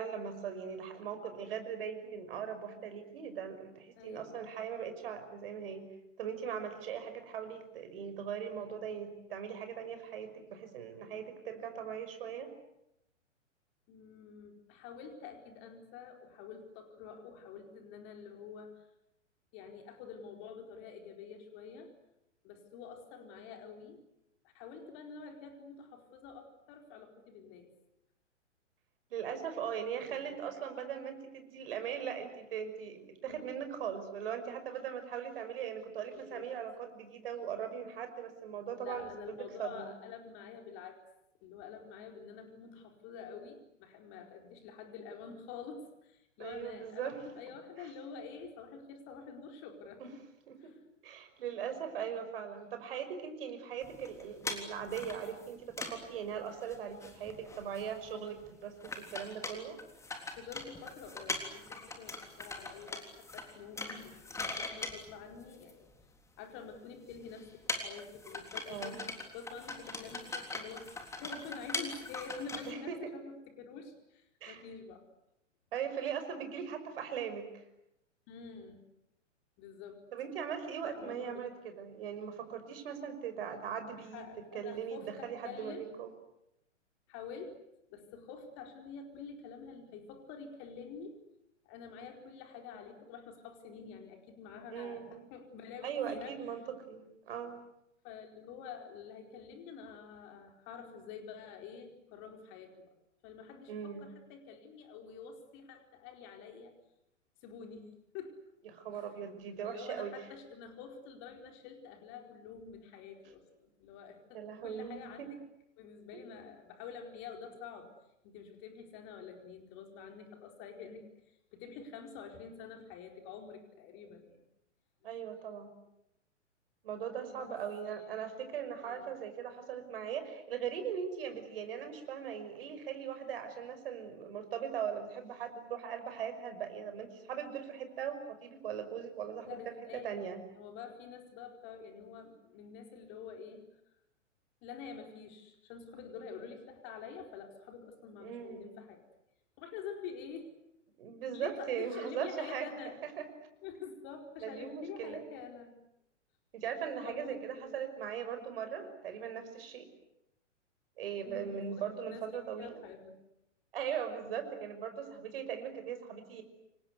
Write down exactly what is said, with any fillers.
لمّا ص يعني الح موقف غدر ده يمكن أقرب واحدة ليكِ، ده تحسي إن أصلًا الحياة ما بقتش ع زي ما هي. طَب أنتِ ما عملتيش أي حاجة تحاولي ت يعني تغيّري الموضوع ده، يعني تعملي حاجة تانية في حياتِك بحيث إن حياتِك ترجع طبيعية شوية؟ إمم، حاولت أكيد أنسى، وحاولت أقرأ، وحاولت إن أنا اللي هو يعني آخُد الموضوع بطريقة إيجابية شوية، بس هو أثّر معايا أوي. حاولت بقى إن أنا بعد كده أكون متحفّظة أكتر في علاقاتي بالناس. للأسف آه، يعني هي خلِّت أصلًا بدل ما أنتِ تدّي الأمان لأ أنتِ ت أنتِ بيتاخد منِّك خالص، فاللي هو أنتِ حتى بدل ما تحاولي تعملي يعني كنت هاقول لِك مثلًا اعملي علاقات جديدة وقرّبي من حد، بس الموضوع طبعًا لأ، أنا بيسبب لِك الموضوع صدمة. قَلَب معايا بالعكس، اللي هو قَلَب معايا بإن أنا أكون متحفّظة أوي، ما ح ما بادّيش لحد الأمان خالص، اللي هو أيوه أنا بالضبط. آمن في أي واحدة، اللي هو إيه، صباح الخير، صباح النور، شكرًا. للأسف أيوه فعلًا. طَب حياتِك أنتِ يعني في حياتِك ال ال يعني العادية عرفتِ أنتِ تتخطّي يعني هل أثّرت عليكِ في حياتِك الطبيعية، في شغلِك، في دراستِك، الكلام ده كلّه؟ فضلت فترة آه، فضلت فترة مأثّرة عليّا، حتى في نومي باحس إن هو غصب عني يعني. عارفة لمّا تكوني بتلهي نَفْسِك في حياتِك وبتفكّري آه. كل غصب عنِّك بتلهي نَفْسِك بس اللي هو يا رب نعيش تاني، نمنّي نَفْسي عشان ما افتكروش، ما فيش بقى. أيوه، فاللي هي أصلًا بتيجي لِك حتى في أحلامِك. إمم، طَب بالضبط. أنتِ عملتِ إيه وقت ما هي فبرضه عملت كده؟ يعني ما فكّرتيش مثلًا تتع تعاتبي، ح أنا تتكلّمي، خُفت تدخّلي حد ما أتكلّم، بينكم؟ حاولت، بس خُفت عشان هي كل كلامها اللي هيفكّر يكلّمني، أنا معايا كل حاجة عليكم، طبعًا إحنا أصحاب سنين يعني أكيد معاها إمم. بلاوي أيوه كتيرة. أكيد منطقي. آه. فاللي هو اللي هيكلمني أنا هاعرف إزاي بقى إيه أكرّهه في حياته بقى، فما حدّش يفكّر إمم. حتى يكلمني أو يوصّي حتى أهلي عليّا، سيبوني. يا خبر أبيض! دي ده فاللي هو وحشة أنا أوي. حتى ش أنا خُفت لدرجة إن أنا شِلت أهلها كلّهم من حياتي أصلًا، اللي هو يا كل حاجة لهوي! عنِّك بالنسبة لي أنا باحاول أمحيها وده صعب. أنتِ مش بتمحي سَنة والّا اتنين، أنتِ غصب عنِّك هتأثّر عليكِ لإنِّك بتمحي خمسة وعشرين سَنة في حياتِك، عُمرِك تقريبًا يعني. أيوه طبعًا. الموضوع ده صعب أوي، بس أنا أنا أفتكر إن حركة زي كده حصلت معايا. الغريب إن أنتِ يعني بت يعني أنا مش فاهمة يعني إيه اللي يخلّي واحدة عشان مثلًا مرتبطة والّا بتحب حد تروح قالبة حياتها الباقية، طب ما أنتِ صحابِك دول في حتة وخطيبِك والّا جوزِك والّا صاحبِك لأ ده في حتة إزاي؟ تانية. هو بقى في ناس بقى بتاع يعني هو من الناس اللي هو إيه، لا أنا يا ما فيش، عشان صحابِك دول هيقولوا لِك لأ عليَّ، فلأ صحابِك أصلًا ما مش إمم. موجودين في حياتِك. طب إحنا ذنبي إيه؟ ليه بالضبط طيب يعني ما شقلب لي حصلش حياتي حاجة. أنا؟ بالضبط، ما دي شقلبتِ لي المشكلة. حياتي أنا. أنتِ عارفة إن حاجة زي كده حصلت معايا برضه مرّة، تقريبًا نفس الشيء، آآ ب إمم، من برضه من ناس فترة كتيرة في طويلة. حياتنا. أيوه بالضبط، كانت برضه صاحبتي هي تقريبًا كانت هي صاحبتي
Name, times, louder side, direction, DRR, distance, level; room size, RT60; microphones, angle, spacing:
voice 1, 0.0-5.9 6.2-12.5 29.1-39.9 46.4-47.2 50.5-50.7 51.0-59.8 68.7-69.0 72.7-73.0 74.4-74.6 75.7-77.6 80.1-84.2 84.5-86.1 94.7-95.3 95.8-96.6 96.9-97.5 103.7-104.1 108.7-110.1 114.3-115.3 125.0-125.7 126.8-139.6 140.0-140.4 148.2-148.7 151.0-152.7 153.0-153.3 154.4-155.2 156.5-159.9 161.0-162.7 163.7-166.4, right 8 dB, 50° right, 8 dB, 6.0 m, -40 dB
voice 2, 4.0-4.5 13.9-18.8 19.5-21.9 22.4-24.0 24.5-27.7 30.0-30.5 33.3-33.4 36.1-36.4 38.7-41.0 41.4-50.2 50.6-50.7 60.4-65.9 66.4-75.0 78.3-78.8 79.6-80.0 80.8-81.4 84.0-85.8 87.1-87.6 87.9-91.1 91.6-96.4 98.0-102.9 103.2-106.7 107.4-108.3 108.9-109.0 109.6-115.4 115.8-117.9 118.2-121.0 121.5-124.4 127.3-127.6 128.8-129.2 139.4-140.2 140.5-143.6 144.6-149.0 149.6-150.5 151.3-153.0 153.6-155.7 157.0-157.7 161.2-163.2, left 6 dB, 30° left, 5 dB, 4.5 m, -48 dB
Wooden Spinning Wheel, 53.8-56.1 56.4-56.5 56.6-56.8 57.0-58.1 58.4-58.5 58.8-66.0 66.7-66.8 67.1-72.7, left 3 dB, 10° left, 3.5 m, -41 dB
29.0 x 24.5 x 8.2 m, 0.83 s
figure-of-eight pair, 115°, 37 cm